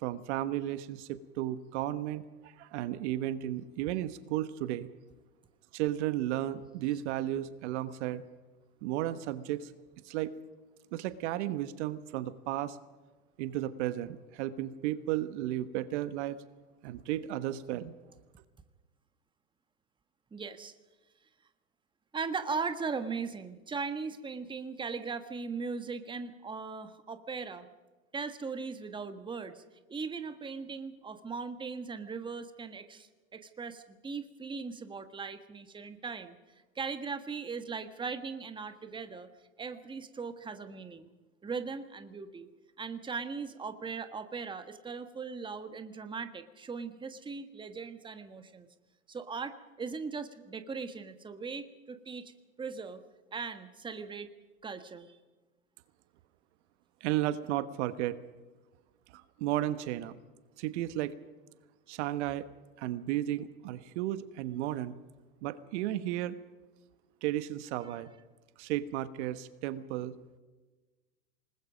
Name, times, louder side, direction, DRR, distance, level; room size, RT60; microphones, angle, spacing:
voice 1, 0.0-4.9 5.7-8.2 8.8-9.7 10.0-10.3 10.9-12.8 13.4-16.4 16.8-18.0 57.0-58.2 59.1-60.1 60.6-61.2 61.9-62.5 62.8-65.0 65.4-66.4 67.2-68.1 68.6-70.1, right 13 dB, 55° right, 13 dB, 1.3 m, -34 dB
voice 2, 20.3-20.7 22.1-27.7 28.1-29.6 29.9-36.4 36.7-39.3 39.6-41.1 41.4-42.5 42.8-48.7 49.1-52.3 52.6-53.0 53.3-54.3 54.6-55.2 67.8-68.0, right 5 dB, 10° right, 9 dB, 1.4 m, -39 dB
27.5 x 20.0 x 5.2 m, 1.2 s
hypercardioid pair, 105°, 42 cm